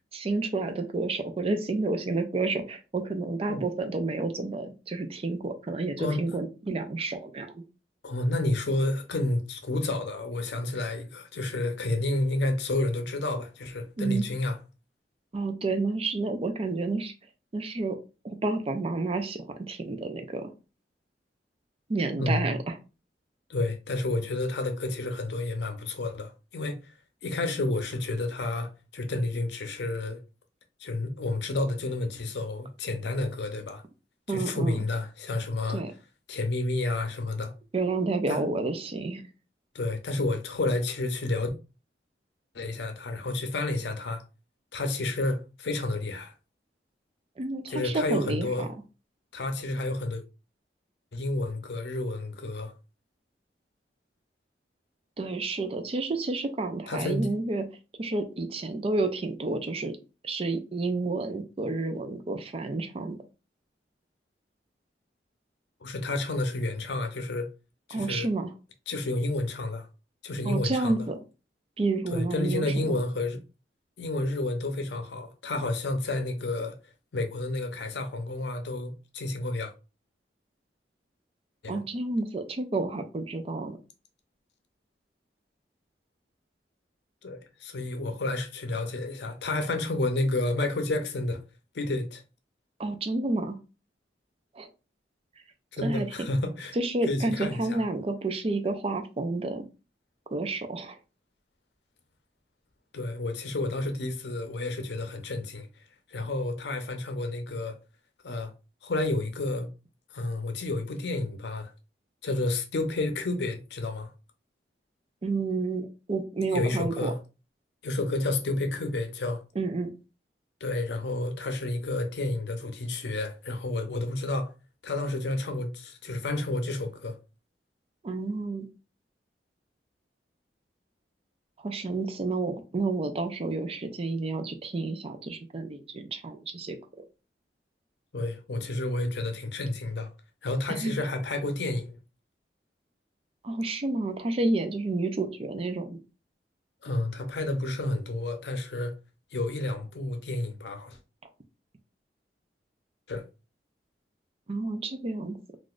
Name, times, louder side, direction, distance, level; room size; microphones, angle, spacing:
voice 1, 0.1-7.6 14.0-14.2 15.3-17.1 17.5-18.0 18.2-20.5 21.9-22.8 34.3-34.8 35.7-35.9 37.7-39.2 47.4-48.7 55.2-57.6 58.0-60.0 60.2-63.2 67.9-68.5 70.4-71.2 71.8-73.0 81.7-83.8 92.8-93.6 94.6-94.7 95.8-96.3 96.7-99.6 100.3-101.0 115.2-117.1 119.6-120.0 128.0-128.7 131.6-136.8 140.8-141.0 143.4-146.0 154.5-155.4, right 3 dB, 35° right, 0.4 m, -30 dB
voice 2, 8.0-14.6 22.2-22.6 23.5-26.9 27.2-30.2 30.8-33.8 34.3-35.8 36.3-37.5 38.3-38.4 39.7-41.5 42.5-44.2 44.7-46.3 47.7-48.7 49.3-50.2 51.1-52.7 56.9-57.3 65.8-67.5 67.9-68.3 68.9-69.9 70.2-71.1 72.1-73.4 74.0-76.7 77.1-79.7 81.6-81.8 87.2-91.4 91.7-92.2 95.7-96.8 97.0-97.8 102.9-105.7 106.1-107.8 108.2-108.5 108.8-109.7 110.1-111.7 112.2-114.1 116.5-117.1 117.8-119.4 120.6-124.5 124.8-127.2 138.1-140.1 140.4-142.0 146.8-148.9 149.3-151.0 153.1-153.2, left 2 dB, 70° left, 0.6 m, -30 dB
3.8 x 2.4 x 2.4 m
head